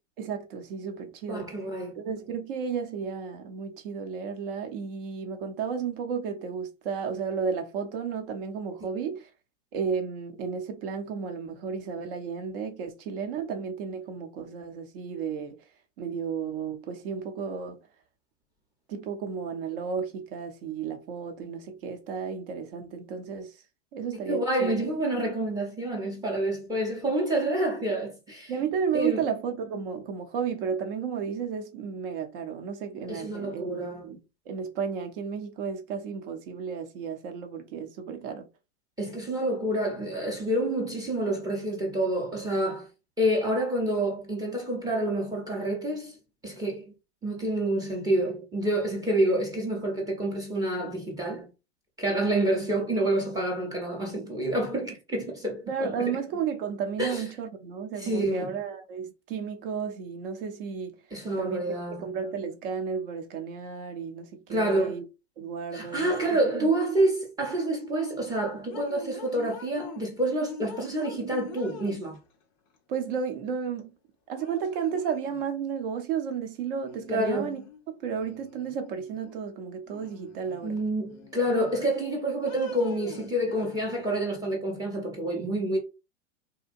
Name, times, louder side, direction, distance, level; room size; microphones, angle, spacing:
voice 1, 0.2-1.5 2.0-9.3 9.7-15.6 16.0-17.8 18.9-23.5 23.9-24.9 28.5-38.5 55.7-61.0 61.4-65.0 65.4-66.7 72.9-73.9 74.3-77.6 78.0-80.8, right 6 dB, 50° right, 0.7 m, -33 dB
voice 2, 1.3-2.0 24.1-28.5 28.9-29.2 33.1-34.1 39.0-42.9 43.2-46.2 46.4-46.8 47.2-51.5 52.0-56.0 57.0-57.3 58.0-58.5 61.1-62.2 64.5-65.0 65.7-72.2 77.1-77.6 80.6-85.8, right 1 dB, 10° right, 0.7 m, -28 dB
sound 1, 68.7-70.1 70.5-72.4 73.8-73.9 74.3-75.5 76.8-77.8 78.1-79.4 79.9-80.7 81.1-82.0 82.4-84.2, left 5 dB, 25° left, 0.4 m, -44 dB
2.8 x 2.1 x 2.5 m
hypercardioid pair, 105°, 37 cm